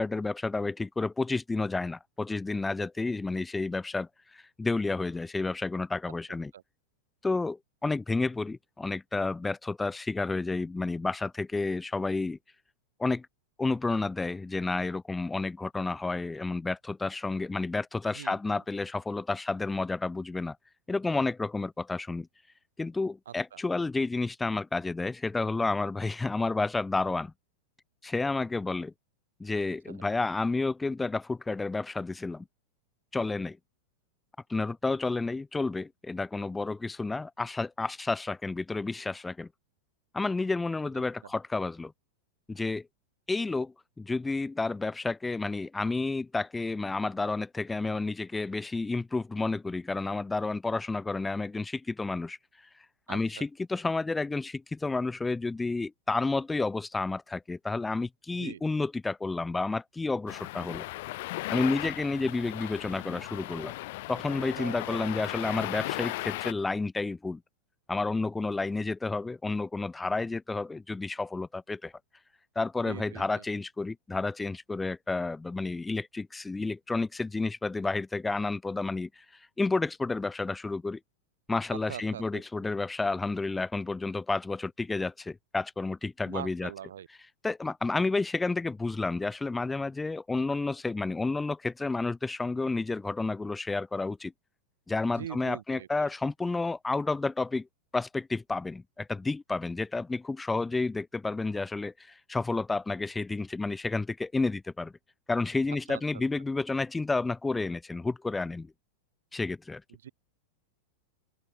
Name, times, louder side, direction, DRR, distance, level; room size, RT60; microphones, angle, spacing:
voice 1, 0.0-6.5 7.2-12.4 13.0-13.3 13.6-20.6 20.9-22.3 22.8-27.3 28.0-28.9 29.4-32.4 33.1-33.6 34.5-39.5 40.1-41.9 42.5-42.9 43.3-52.4 53.1-60.9 61.5-63.7 64.1-67.4 67.9-71.9 72.6-79.2 79.6-81.0 81.5-86.7 87.4-94.3 94.9-97.7 97.9-104.9 105.3-108.7 109.3-109.8, left 3 dB, 10° left, 2.3 m, -31 dB
voice 2, 53.1-53.4 58.3-58.6 64.6-65.1 72.8-73.2 81.7-82.4 86.3-87.1 95.2-96.1 105.9-106.0 110.0-110.1, right 10 dB, 65° right, 1.5 m, -41 dB
sound 1, 60.3-66.5, left 20 dB, 50° left, 3.3 m, -36 dB
open air
figure-of-eight pair, 90°, 0 cm